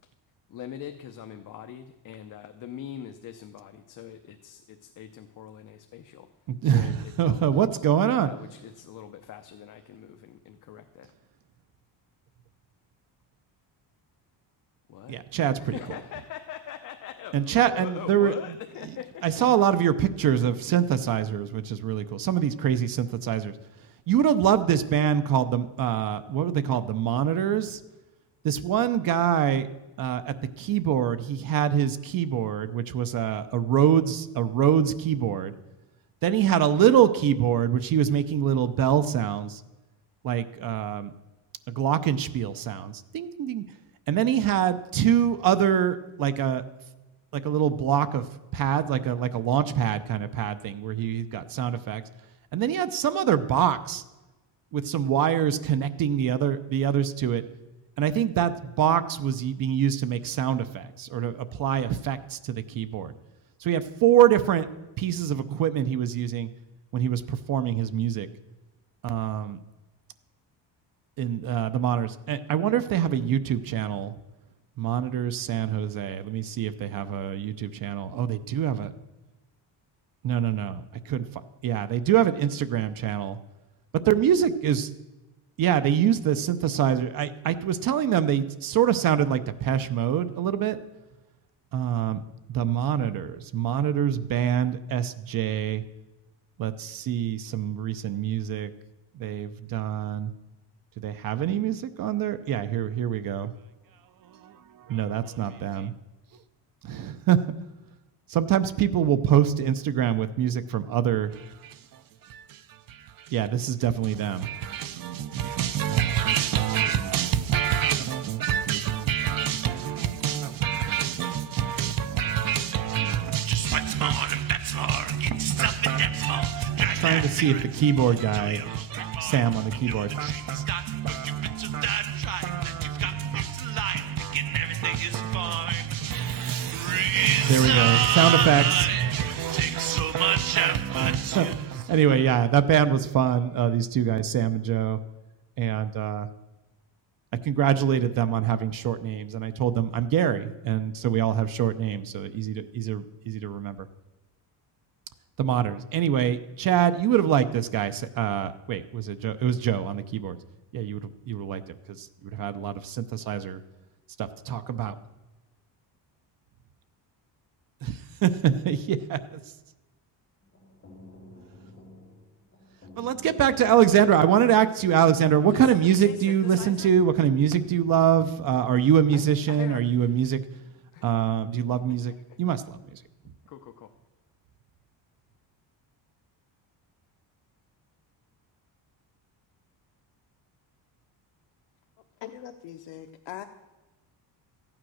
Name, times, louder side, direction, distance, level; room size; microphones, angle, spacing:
voice 1, 0.5-6.3 6.6-7.8 8.2-11.1 14.9-15.2 15.6-19.4 175.5-176.9 179.1-180.2 180.9-181.3 181.9-182.0 182.3-182.4 183.5-183.9, left 10 dB, 45° left, 0.7 m, -42 dB
voice 2, 6.5-8.3 15.1-15.8 17.3-18.3 19.2-23.5 24.1-27.8 28.4-29.7 30.0-35.5 36.2-39.6 40.2-41.1 41.7-43.6 44.1-46.6 47.3-52.0 52.5-54.0 54.7-57.4 58.0-63.1 63.6-64.7 65.0-66.5 66.9-68.3 69.0-69.6 71.2-74.1 74.8-78.9 80.2-81.2 81.6-83.4 84.0-84.9 85.6-90.8 91.7-92.2 92.5-95.8 96.6-98.7 99.1-100.3 101.0-103.5 104.2-105.9 106.8-107.4 108.3-145.0 145.6-146.3 147.4-153.9 155.4-160.4 160.7-163.6 164.2-165.0 167.8-169.4 173.0-180.4 181.0-182.1 182.4-183.0, right 10 dB, 50° right, 0.7 m, -25 dB
sound 1, 170.4-178.2, left 1 dB, 25° left, 3.4 m, -50 dB
voice 3, 192.2-193.4, left 12 dB, 70° left, 0.9 m, -40 dB
14.5 x 9.0 x 6.4 m
cardioid pair, 155°, 45 cm